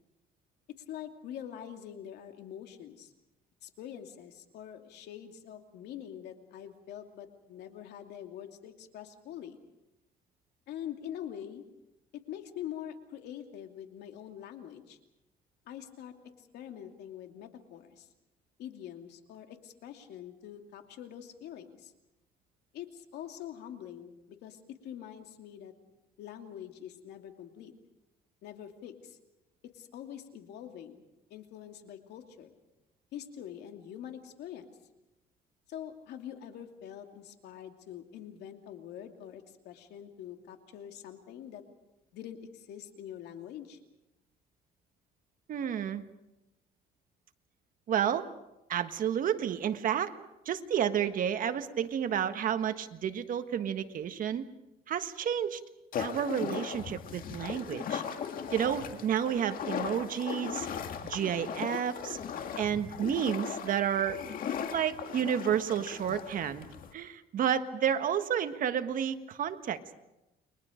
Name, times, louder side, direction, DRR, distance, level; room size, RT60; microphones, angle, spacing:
voice 1, 0.9-3.1 3.6-9.6 10.7-11.6 12.1-15.0 15.7-18.1 18.6-21.9 22.7-25.7 26.2-27.7 28.4-29.2 29.6-31.0 31.3-32.6 33.1-34.8 35.7-41.6 42.1-43.8, left 10 dB, 75° left, 5 dB, 2.7 m, -45 dB
voice 2, 45.5-46.0 47.9-48.3 48.7-50.1 50.4-54.4 54.9-55.6 56.0-58.0 58.5-60.7 61.0-62.2 62.6-64.2 64.7-66.7 66.9-69.9, right 9 dB, 55° right, 9 dB, 1.5 m, -31 dB
sound 1, 55.9-66.9, left 7 dB, 55° left, 2.1 m, -38 dB
30.0 x 23.0 x 5.2 m, 0.93 s
cardioid pair, 110°, 17 cm